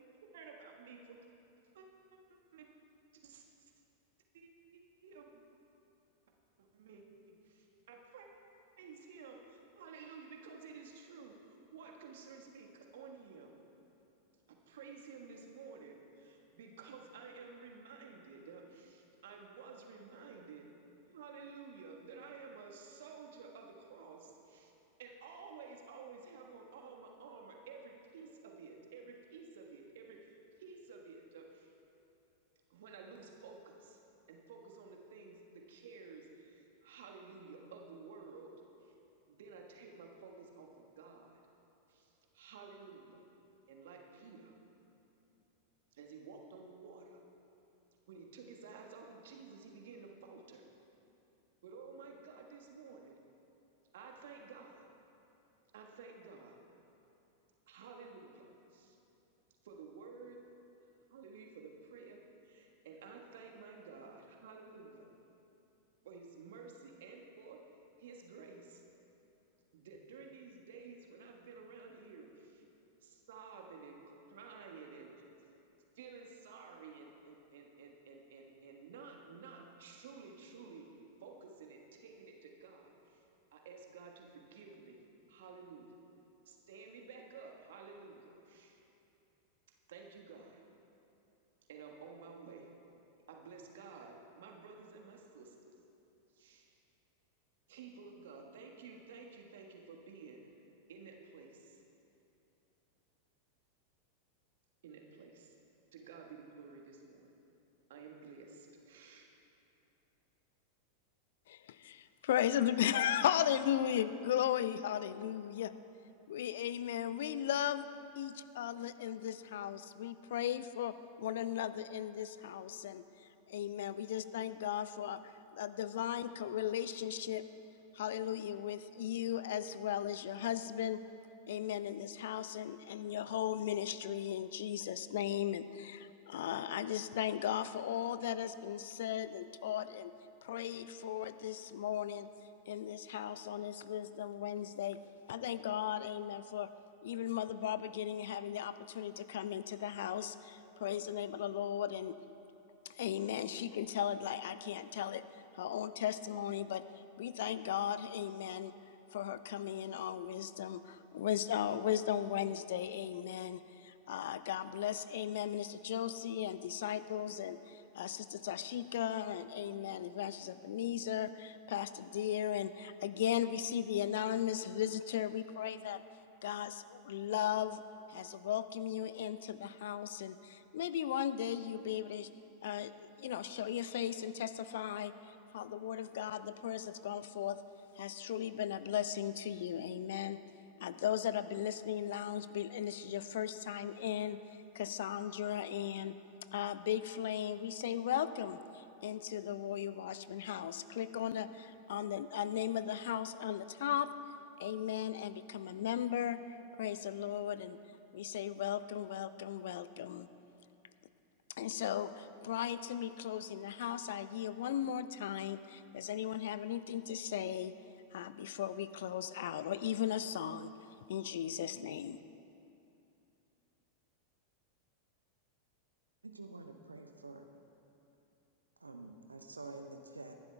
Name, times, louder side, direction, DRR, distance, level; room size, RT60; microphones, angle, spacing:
voice 1, 0.3-1.2 1.7-2.7 3.1-3.7 4.3-5.4 6.6-8.3 8.8-13.6 14.5-20.7 21.1-24.7 25.0-31.7 32.7-34.0 34.3-39.0 39.3-41.4 41.9-43.2 43.7-44.5 45.9-47.2 48.1-50.6 51.6-53.1 53.9-54.9 55.7-56.6 57.7-59.0 59.6-60.4 61.1-65.1 66.0-67.6 68.0-68.8 69.7-72.6 73.0-75.1 75.9-80.9 81.2-83.2 83.5-85.0 85.3-86.0 86.4-88.8 89.9-90.6 91.7-92.7 93.3-95.7 96.3-96.8 97.7-100.5 100.9-101.8 104.8-105.6 105.9-107.3 107.9-109.3, right 5 dB, 60° right, 1 dB, 1.4 m, -53 dB
voice 2, 111.5-115.7 116.3-117.9 118.2-123.0 123.5-127.4 127.9-131.0 131.5-140.1 140.4-142.3 142.7-145.0 145.3-146.7 147.0-152.2 152.9-156.8 157.2-158.7 159.1-176.0 176.4-177.8 178.1-182.3 182.6-187.6 188.0-190.4 190.8-194.4 194.7-196.1 196.5-204.1 204.6-207.8 208.1-210.3 211.5-217.7 218.1-220.7 221.1-222.2, left 10 dB, 60° left, 14 dB, 0.4 m, -36 dB
voice 3, 226.2-227.4 228.8-230.3, right 3 dB, 80° right, 6 dB, 0.5 m, -48 dB
23.0 x 11.5 x 2.3 m, 2.8 s
figure-of-eight pair, 90°, 0 cm